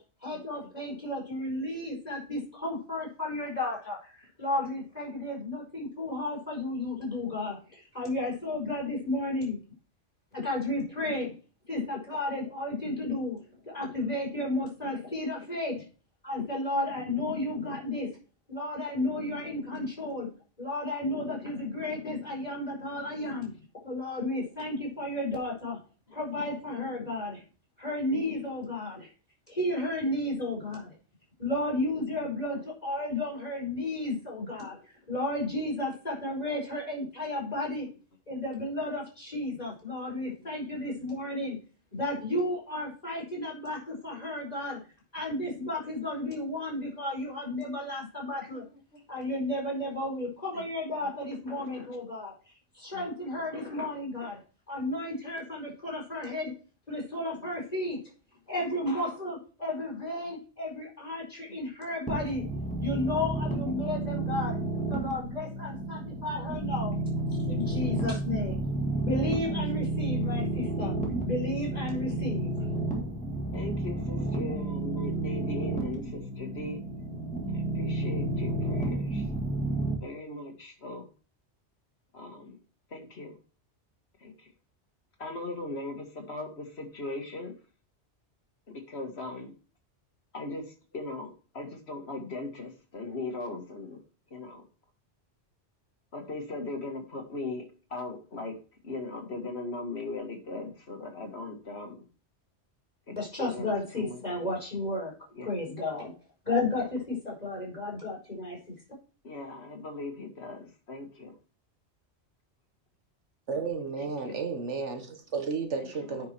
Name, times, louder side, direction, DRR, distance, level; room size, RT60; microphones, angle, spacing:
voice 1, 0.2-9.6 10.3-11.3 11.7-15.8 16.2-18.1 18.5-20.3 20.6-23.5 23.8-25.8 26.1-27.4 27.8-29.1 29.5-31.0 31.4-37.9 38.3-41.6 41.9-44.8 45.1-48.6 49.1-52.3 52.7-54.4 54.7-56.5 56.9-58.0 58.5-62.4 62.8-64.6 64.9-67.0 67.5-68.6 69.0-70.9 71.2-72.6 103.2-105.1 105.4-106.1 106.4-108.7, left 2 dB, 35° left, -3 dB, 4.7 m, -33 dB
sound 1, 62.1-79.9, right 2 dB, 5° left, 2.0 m, -31 dB
voice 2, 67.2-67.7 69.2-69.8 70.1-70.2 71.9-72.1 73.5-76.8 77.5-79.3 80.0-81.1 82.1-82.6 82.9-83.4 84.2-84.5 85.2-87.5 88.7-89.5 90.3-94.0 94.3-94.6 96.1-97.6 97.9-98.5 98.8-102.1 103.1-104.2 105.4-105.5 109.2-111.3 114.0-114.4 115.8-115.9, left 2 dB, 65° left, 4 dB, 2.0 m, -39 dB
voice 3, 113.5-116.3, right 5 dB, 80° right, 5 dB, 1.7 m, -33 dB
9.4 x 5.7 x 4.4 m, 0.37 s
omnidirectional pair, 1.2 m